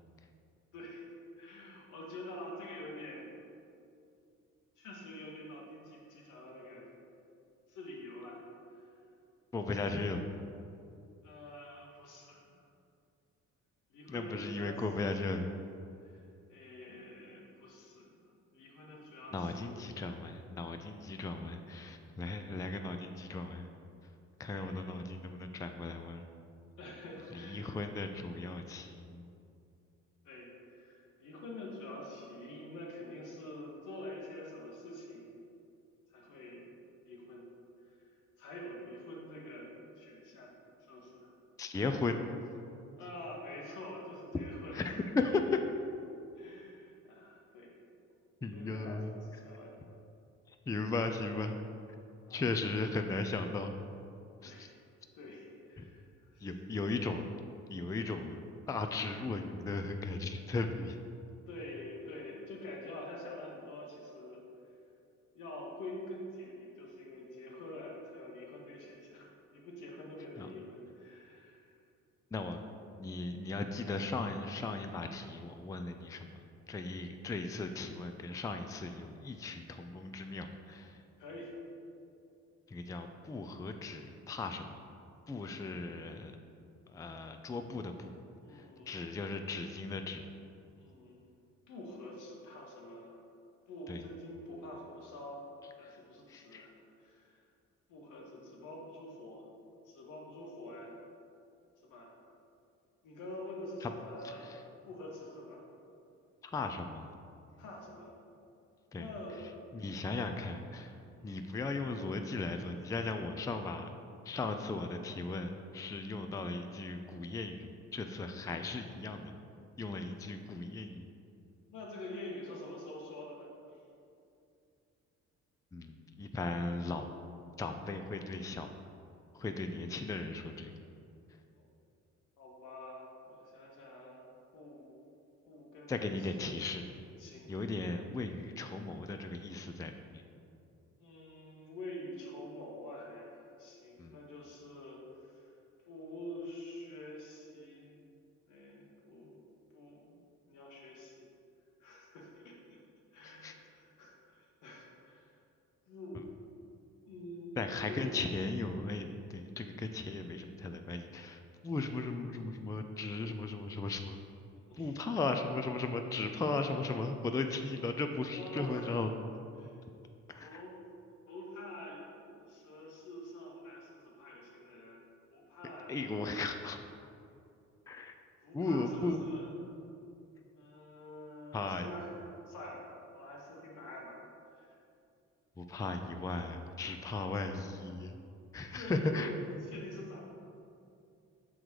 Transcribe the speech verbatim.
对，我觉得这个有点，确实有点脑筋急急转弯的感觉，是理由啊。过不下去了。呃，不是，离婚那不是因为过不下去了。呃，不是，离婚的主要是，脑筋急转弯，脑筋急转弯，来来个脑筋急转弯，看看我的脑筋能不能转过来弯。离婚的主要起因，对，离婚的主要起因，那肯定是做了一些什么事情才会离婚，才有离婚这个选项，是不是？结婚。啊，没错，就是结婚。啊，对，有点脑筋急转弯。行吧，行吧，确实很难想到。对，有有一种有一种大智若愚的感觉在里面。对对，就感觉好像想了很多，其实要归根结底，就是因为结婚了才有离婚这个选项，你不结婚都没得那离婚。那我你你要记得上一上一把题我问了你什么？这一这一次提问跟上一次有异曲同工之妙。可以，这个叫布和纸怕什么？布是呃桌布的布，嗯嗯纸就是纸巾的纸。嗯，不和纸怕什么？不对，真金不怕火烧，但是不是纸啊？不和纸，纸包不住火，纸包不住火呀，是吧？你刚刚问的是什么它来着？不和纸什么？怕什么？怕什么？对，那你想想看，你不要用逻辑来做，你想想我上把上次我的提问是用到了一句古谚语，这次还是一样的，用了一句古谚语。那这个谚语是什么时候说的呢？嗯，一般老长辈会对小会对年轻的人说这个。好吧，我想想啊，不不跟再给你点提示，行，有一点未雨绸缪的这个意思在里面。嗯，未雨绸缪啊，还行，嗯，那就是不学习，嗯，不不，你要学习，不，但嗯，还跟钱有，哎，对，这个跟钱也没什么太大关系。不什么什么什么什么，只什么什么什么什么，不怕什么什么什么，只怕什么什么，我都提醒到这不是这不么着。不不怕蛇是少白鼠，只怕有心人，不怕哎，我靠，不怕什么什不不么，嗯，算了怕算了，我还是定答案吧。不怕一万，只怕万一。这你确定是找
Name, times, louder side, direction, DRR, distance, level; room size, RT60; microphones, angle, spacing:
voice 1, 0.7-1.1 1.4-3.3 4.8-7.0 7.7-8.4 8.7-8.9 11.2-12.6 13.9-14.8 16.0-16.2 16.5-18.2 18.5-19.9 24.5-24.8 26.8-27.8 30.2-35.3 36.1-36.7 37.0-37.5 37.8-38.1 38.4-39.7 40.0-40.5 40.8-41.3 43.0-45.1 46.4-47.7 48.5-49.8 52.3-52.4 54.4-54.7 55.1-56.7 61.5-64.4 65.3-71.7 81.2-81.5 88.4-88.9 90.8-91.2 91.7-93.2 93.7-95.4 95.8-96.7 97.0-97.4 97.9-99.5 99.8-101.0 101.8-102.1 103.0-104.5 104.8-105.6 107.6-108.2 108.9-109.6 111.2-111.4 121.7-123.8 131.6-131.7 132.4-134.3 134.5-135.0 135.5-136.5 137.2-137.5 141.0-145.5 145.9-148.0 148.5-149.4 149.7-150.2 150.5-151.3 151.8-152.8 153.1-155.3 155.9-156.3 157.1-158.1 164.6-165.0 168.3-169.0 169.6-169.7 170.4-170.8 171.3-175.0 175.3-175.9 178.4-179.5 180.6-182.2 182.5-182.8 183.1-184.2 184.5-184.8 188.7-190.3, left 1 dB, 85° left, -1 dB, 1.2 m, -47 dB
voice 2, 9.5-10.2 14.1-15.5 19.3-23.7 24.4-26.2 27.3-29.3 41.6-42.3 44.7-45.6 48.4-49.1 50.7-51.6 52.3-53.7 54.4-54.7 55.8-55.9 56.4-57.3 57.7-58.4 58.7-61.0 70.4-70.5 72.3-72.6 73.0-76.4 76.7-81.0 82.7-84.7 85.3-86.3 86.9-88.1 88.5-90.2 93.9-94.0 95.8-95.9 96.3-96.7 103.8-103.9 106.5-107.1 108.9-109.1 109.7-110.9 111.2-113.9 114.3-119.3 119.8-121.1 125.7-127.1 127.6-128.7 129.3-130.7 135.9-136.9 137.5-140.2 144.0-144.1 153.2-153.5 157.6-164.2 164.8-169.1 170.3-170.6 175.9-176.8 177.9-178.1 178.5-179.5 181.5-181.9 185.6-188.2 188.5-189.3, left 3 dB, 10° left, 6 dB, 0.3 m, -37 dB
6.3 x 3.8 x 4.6 m, 2.5 s
cardioid pair, 90°, 30 cm